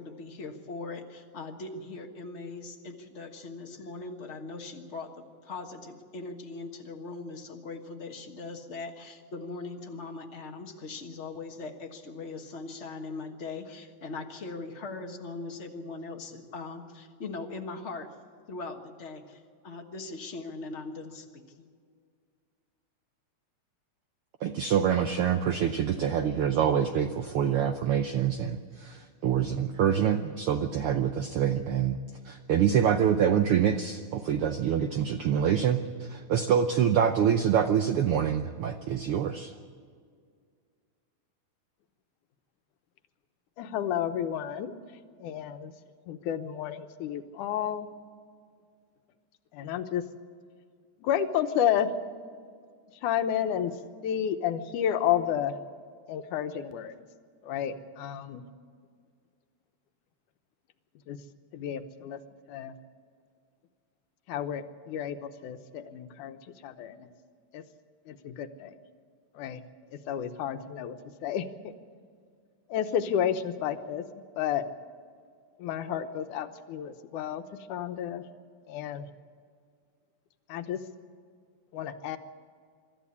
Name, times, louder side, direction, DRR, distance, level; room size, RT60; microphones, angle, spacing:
voice 1, 0.0-18.1 18.5-21.7, left 3 dB, 45° left, 4 dB, 0.9 m, -40 dB
voice 2, 24.4-32.0 32.2-39.5, right 8 dB, 75° right, 8 dB, 1.2 m, -26 dB
voice 3, 43.6-44.7 45.2-45.7 46.1-47.9 49.5-50.0 51.0-51.9 53.0-53.7 54.0-55.6 56.1-56.9 57.4-58.4 61.1-61.2 61.5-62.2 62.5-62.7 64.3-67.1 67.5-67.6 68.1-68.7 69.4-69.6 70.1-71.0 71.2-71.7 72.7-74.0 74.4-74.7 75.6-77.4 77.7-78.2 78.7-79.1 80.5-80.8 81.7-82.2, left 9 dB, 90° left, 9 dB, 2.5 m, -31 dB
24.0 x 13.0 x 8.4 m, 2.1 s
omnidirectional pair, 3.5 m